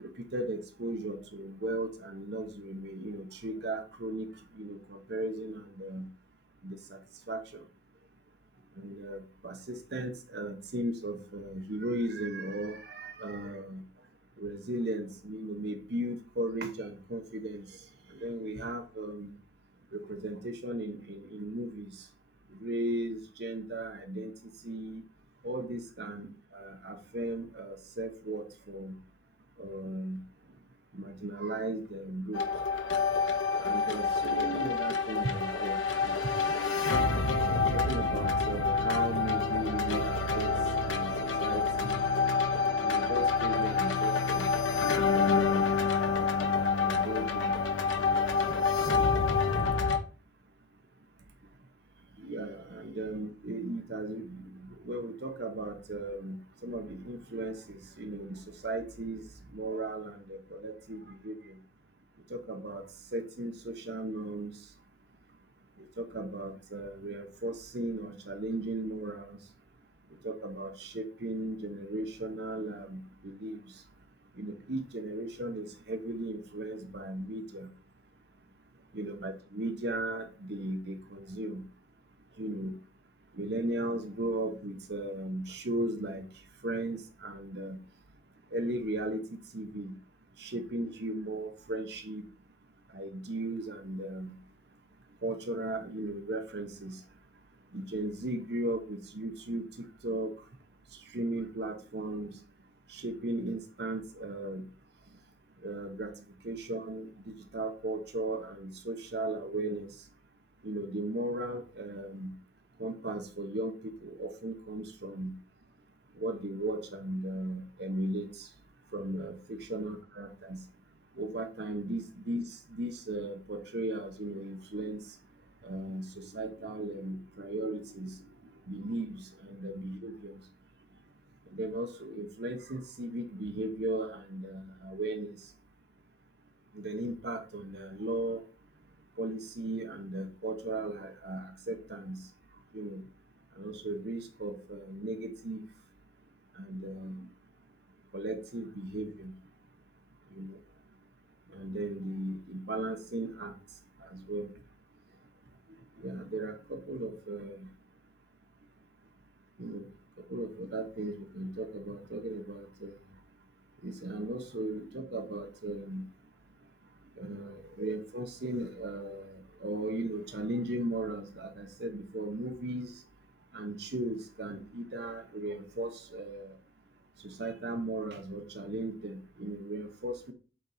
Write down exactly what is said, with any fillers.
Repeated exposure to wealth and luxury may, you know, trigger chronic, you know, comparison and uh, dissatisfaction. And uh, persistent uh, themes of uh, heroism or uh, resilience, you know, may build courage and confidence. And then we have um, representation in, in, in movies, race, gender, identity. All this can uh, affirm uh, self worth for um, marginalized uh, groups. And there's so many other things as well. Talking about uh, how maybe we affects uh, society, and just give an yeah, and um, it, it has when we talk about um, some of the influences, you know, in society's moral and uh, collective behavior. We talk about setting social norms. We talk about uh, reinforcing or challenging morals. We talk about shaping generational um, beliefs. You know, each generation is heavily influenced by media. You know, by the media they, they consume. You know, millennials grow up with um, shows like Friends and uh, early reality T V, shaping humor, friendship, ideals, and um, cultural, you know, references. The Gen Z grew up with YouTube, TikTok, streaming platforms, shaping instant um uh, gratification, digital culture, and social awareness. You know, the moral um, compass for young people often comes from what they watch and uh, emulate from uh, fictional characters. Over time, these these these uh, portrayals, you know, influence uh, societal um, priorities, beliefs, and uh, behaviors, and then also influencing civic behavior and uh, awareness, and then impact on uh, law, policy, and uh, cultural uh, acceptance, you know, and also risk of uh, negative and um, collective behavior, you know, and then the, the balancing act as well. Yeah, there are a couple of uh, you know couple of other things we can talk about. Talking about uh, this, and also we talk about um, uh, reinforcing uh, or, you know, challenging morals. Like I said before, movies and shows can either reinforce uh, societal morals or challenge them. You know, reinforcement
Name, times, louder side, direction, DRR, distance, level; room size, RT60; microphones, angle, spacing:
voice 1, 0.0-4.3 4.5-6.0 6.6-7.0 7.3-7.4 8.8-13.8 14.4-17.6 18.2-19.3 19.9-21.9 22.6-24.3 24.6-25.0 25.4-28.9 29.6-30.2 30.9-32.4 33.6-36.2 37.4-40.5 40.9-41.1 41.4-42.0 42.8-44.5 45.3-45.6 46.8-47.5 52.2-56.4 56.6-59.2 59.5-61.3 62.3-62.8 63.1-64.6 66.0-69.4 70.2-73.6 74.4-77.7 78.9-81.6 82.4-82.7 83.4-86.3 86.6-87.8 88.5-89.9 90.4-92.2 92.9-94.4 95.2-97.0 97.7-99.6 100.0-100.3 101.1-102.4 102.9-104.6 105.6-106.1 106.4-109.9 110.6-112.3 112.8-113.7 114.0-115.3 116.2-118.5 118.9-120.6 121.2-122.4 122.7-125.0 125.6-128.1 128.7-130.4 131.5-135.3 136.7-138.4 139.2-142.2 142.7-143.0 143.6-145.6 146.6-147.2 148.1-149.3 150.4-150.6 151.5-153.5 154.1-154.5 156.0-157.7 159.6-159.9 160.3-162.9 163.8-166.0 167.2-172.9 173.5-176.5 177.2-180.3, right 1 dB, 60° right, 6 dB, 1.0 m, -36 dB
Corporate company introduction video, 32.3-50.0, left 4 dB, 90° left, 1.1 m, -28 dB
8.3 x 4.0 x 4.9 m, 0.35 s
head